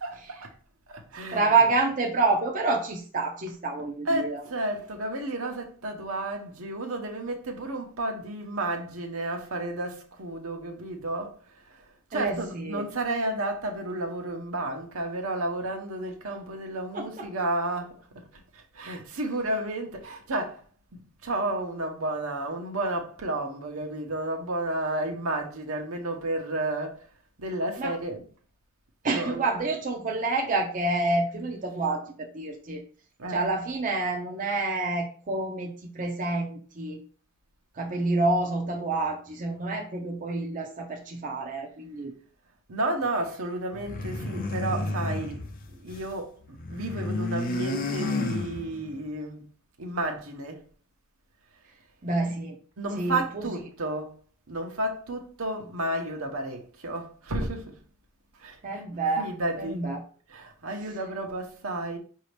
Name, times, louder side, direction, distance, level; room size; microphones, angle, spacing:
voice 1, 0.0-0.5 0.9-1.6 4.0-20.7 20.9-27.0 27.4-28.3 29.0-29.5 33.2-33.5 42.7-45.4 45.7-49.4 49.8-50.6 52.8-54.2 54.5-57.8 58.4-58.8 59.2-59.9 60.3-62.0, right 1 dB, 75° right, 0.9 m, -32 dB
voice 2, 1.3-4.4 12.1-12.8 16.9-17.3 27.8-28.0 29.0-32.8 33.3-37.0 37.7-42.1 52.0-52.6 53.0-53.5 58.6-60.0, right 3 dB, 40° right, 0.6 m, -28 dB
sound 1, 43.7-46.1 46.4-49.0, left 2 dB, 40° left, 0.6 m, -31 dB
5.1 x 2.7 x 3.3 m
head